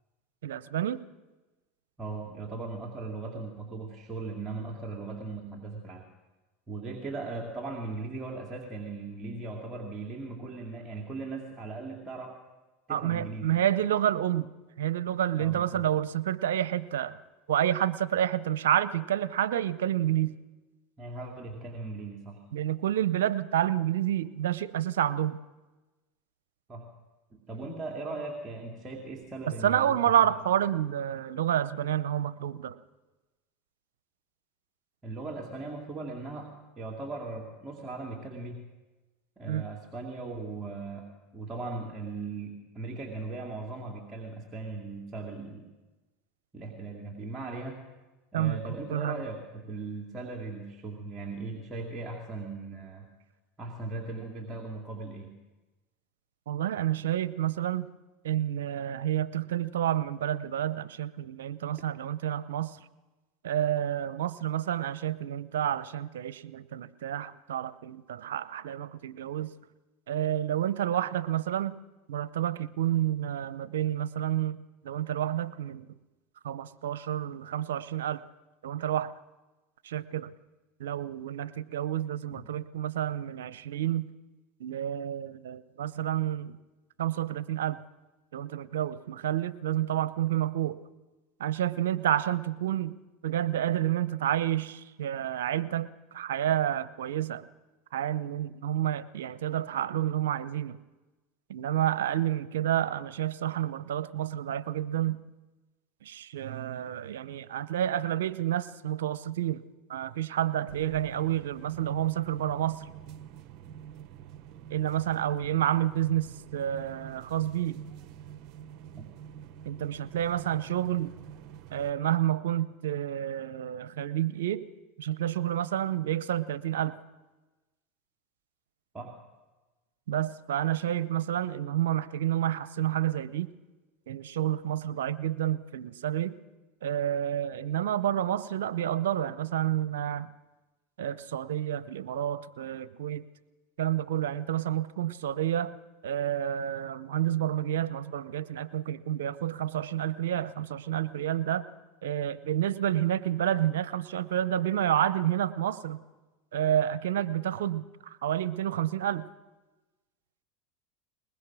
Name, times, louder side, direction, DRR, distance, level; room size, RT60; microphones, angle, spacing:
voice 1, 0.4-1.0 12.9-14.5 14.8-17.2 17.5-20.3 22.5-25.4 29.6-32.8 39.5-39.7 48.3-48.6 48.9-49.2 56.5-57.9 58.2-62.8 63.4-69.5 70.1-71.8 72.1-75.9 76.4-78.2 78.6-79.1 79.8-80.3 80.8-84.1 84.6-86.6 87.0-87.8 88.3-90.8 91.4-92.9 93.2-97.4 97.9-100.8 101.5-105.2 106.0-109.6 109.9-112.8 114.7-117.8 119.6-121.1 121.7-124.6 125.0-127.0 130.1-133.5 134.1-136.4 136.8-140.3 141.0-143.3 143.8-145.7 146.0-151.7 152.0-156.0 156.5-159.3, right 11 dB, 85° right, 16 dB, 0.7 m, -29 dB
voice 2, 2.0-6.0 6.7-12.4 12.9-13.6 15.3-15.9 21.0-22.4 26.7-26.9 27.3-30.2 35.0-38.7 39.4-45.7 46.5-47.8 48.3-53.1 53.6-55.3 82.4-82.5 119.0-119.1 128.9-129.1, right 3 dB, 25° right, 0 dB, 2.7 m, -38 dB
sound 1, 110.7-121.9, right 9 dB, 55° right, 1.0 m, -47 dB
21.0 x 20.0 x 6.1 m, 1.1 s
hypercardioid pair, 100°, 0 cm